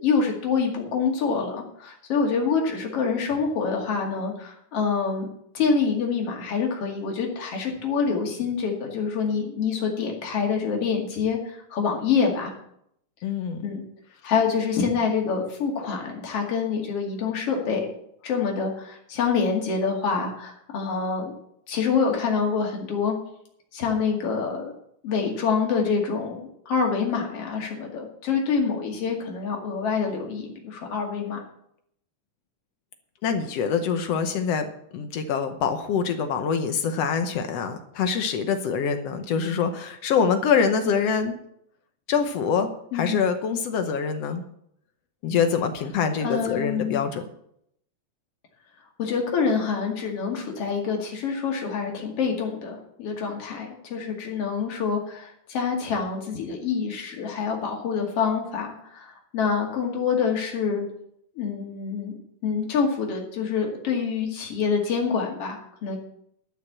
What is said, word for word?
又是多一步工作了。所以我觉得如果只是个人生活的话呢，嗯，建立一个密码还是可以，我觉得还是多留心这个，就是说你你所点开的这个链接和网页吧。嗯。嗯，还有就是现在这个付款，它跟你这个移动设备这么的相连接的话，呃，其实我有看到过很多像那个伪装的这种二维码呀什么的，就是对某一些可能要额外的留意，比如说二维码。那你觉得就是说现在，嗯，这个保护这个网络隐私和安全啊，它是谁的责任呢？就是说是我们个人的责任，政府还嗯。是公司的责任呢？你觉得怎么评判这个责任的标嗯。准？我觉得个人好像只能处在一个其实说实话是挺被动的一个状态，就是只能说加强自己的意识，还有保护的方法。那更多的是，嗯嗯，政府的就是对于企业的监管吧，可能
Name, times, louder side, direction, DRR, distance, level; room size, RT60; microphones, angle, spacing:
voice 1, 0.0-5.3 5.5-12.5 13.6-13.8 14.2-17.9 18.2-21.3 21.7-23.1 23.7-24.7 25.0-31.4 42.9-43.2 46.2-47.0 49.0-60.8 61.4-62.1 62.4-66.0, left 5 dB, 50° left, 1 dB, 3.0 m, -26 dB
voice 2, 13.2-13.8 33.2-41.4 42.1-42.7 42.9-44.4 45.2-47.2, left 6 dB, 65° left, 7 dB, 1.7 m, -25 dB
12.5 x 5.8 x 8.5 m, 0.73 s
omnidirectional pair, 3.6 m